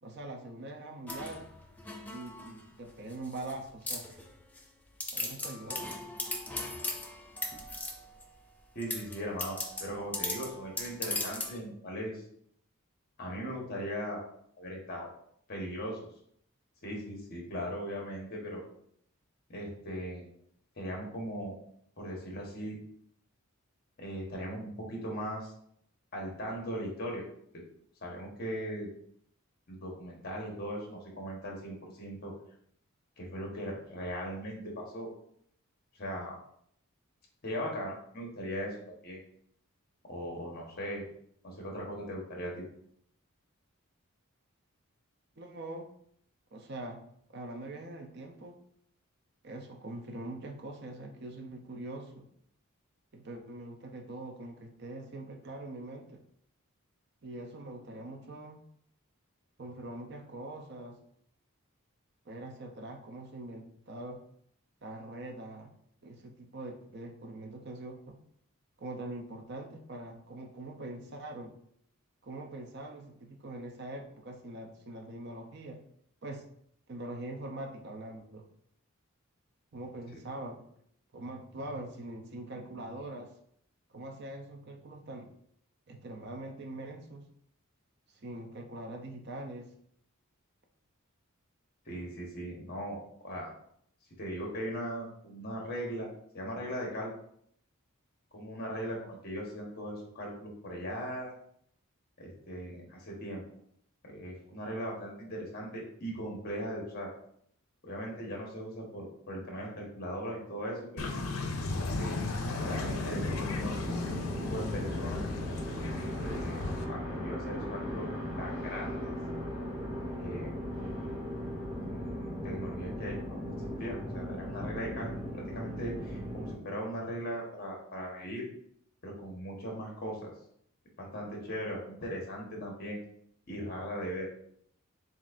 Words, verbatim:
masalah sebenarnya mulai di T P membalas susah. Sí, sí, sí, hermano. Pero te digo, son hechos interesantes, Alex. A mí me gustaría ver estar peligrosos. Sí, sí, sí, claro, obviamente, pero este, seríamos como, por decirlo así, eh, estaríamos un poquito más al tanto de la historia. Sabemos que el documental y todo eso no se comenta al cien por ciento qué fue lo que realmente pasó. O sea, sería bacán, me gustaría eso también. O no sé, no sé qué otra cosa te gustaría a ti. No, o sea, hablando de viajes en el tiempo, eso, confirmar muchas cosas, ya sabes que yo soy muy curioso y pues, me gusta que todo como que esté siempre claro en mi mente. Y eso me gustaría mucho confirmar muchas cosas, ver hacia atrás cómo se inventaron las ruedas, ese tipo de, de descubrimientos que han sido como tan importantes para cómo, cómo pensaron, cómo pensaban los científicos en esa época sin la, sin la tecnología, pues tecnología informática hablando, cómo pensaban, cómo actuaban sin, sin calculadoras, cómo hacían esos cálculos tan extremadamente inmensos, sin calculadoras digitales. Sí, sí, sí, no, ah, si te digo que hay una, una regla, se llama regla de cálculo, como una regla con la que ellos hacían todos esos cálculos por allá, este, hace tiempo. Es una regla bastante interesante y compleja de usar. Obviamente ya no se usa por, por el tema de las calculadoras y todo eso, pero cuando yo hacía esos cálculos tan grandes, eh, tecnología que no existía, o sea, era una regla de cálculo, prácticamente como si fuera una regla para, para medir, pero con muchas más cosas. Es bastante chévere, interesante también y rara de ver.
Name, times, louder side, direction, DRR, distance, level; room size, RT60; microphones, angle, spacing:
voice 1, 0.0-1.5 2.1-4.2 5.1-6.0 45.4-45.9 46.5-47.0 47.3-48.5 49.4-52.3 53.1-56.2 57.2-58.6 59.6-61.0 62.3-64.2 64.8-65.7 66.0-68.2 68.8-71.5 72.2-75.8 76.2-76.4 76.9-78.4 79.7-80.6 81.1-83.3 83.9-85.3 85.9-87.2 88.1-89.7, right 2 dB, 50° right, 3 dB, 0.6 m, -43 dB
broken music box, 1.1-2.6 3.1-3.5 3.9-4.6 5.0-8.2 8.8-11.6, left 2 dB, 5° left, 0.3 m, -38 dB
voice 2, 8.7-12.2 13.2-14.2 14.6-15.1 15.5-16.1 16.8-18.6 19.5-20.2 20.8-21.5 22.0-22.8 24.0-25.5 26.1-27.2 27.5-27.6 28.0-28.9 29.7-32.3 33.2-35.1 36.0-36.3 37.4-39.2 40.1-41.0 41.4-42.7 91.8-93.5 94.2-97.1 98.3-101.3 102.2-103.4 104.0-107.1 107.8-111.0 111.7-112.3 112.6-115.2 116.1-118.1 118.4-119.1 120.2-121.0 121.9-128.4 129.0-130.3 131.0-133.0 133.5-134.3, equal, 45° left, -1 dB, 1.2 m, -39 dB
sound 1, 111.0-116.8, left 3 dB, 70° left, 0.6 m, -35 dB
sound 2, 112.6-126.5, equal, 10° right, 1.6 m, -38 dB
7.2 x 2.6 x 2.5 m, 0.68 s
head